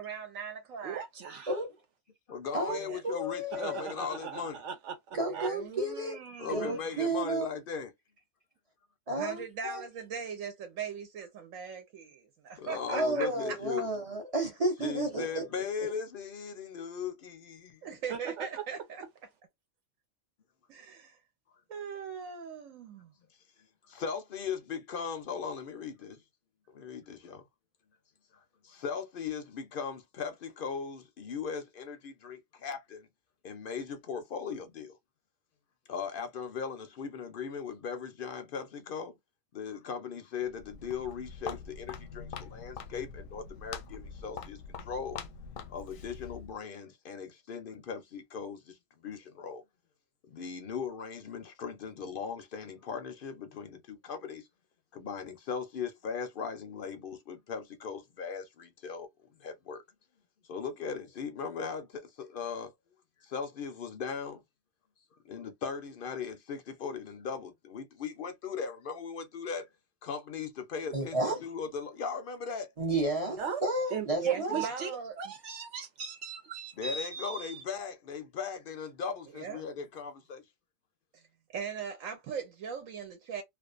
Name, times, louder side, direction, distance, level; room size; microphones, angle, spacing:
voice 1, 0.0-1.0 2.6-3.0 5.1-7.1 9.1-13.6 17.8-19.0 20.7-21.2 21.7-23.1 74.2-75.1 79.3-79.6 81.1-81.2 81.5-83.4, right 6 dB, 85° right, 1.1 m, -40 dB
voice 2, 0.8-1.5 3.5-5.5 18.1-18.7 73.4-73.6 73.9-74.9 75.2-77.6, right 7 dB, 70° right, 1.0 m, -38 dB
voice 3, 2.3-4.6 6.4-7.9 12.6-13.9 14.8-17.8 23.9-26.2 26.7-27.4 28.3-33.1 33.4-35.0 35.9-39.1 39.5-45.2 45.7-48.8 49.0-49.6 50.3-54.5 54.9-59.1 59.4-59.8 60.5-62.7 63.2-64.4 65.2-69.7 70.0-72.7 76.7-80.4, left 6 dB, 60° left, 0.6 m, -38 dB
voice 4, 3.0-3.9 5.1-6.2 6.5-7.5 9.1-9.8 12.9-15.5 70.9-71.4 72.8-74.7, right 2 dB, 35° right, 0.6 m, -31 dB
Walk footsteps, 40.5-46.6, left 6 dB, 85° left, 1.0 m, -44 dB
2.4 x 2.3 x 2.4 m
omnidirectional pair, 1.3 m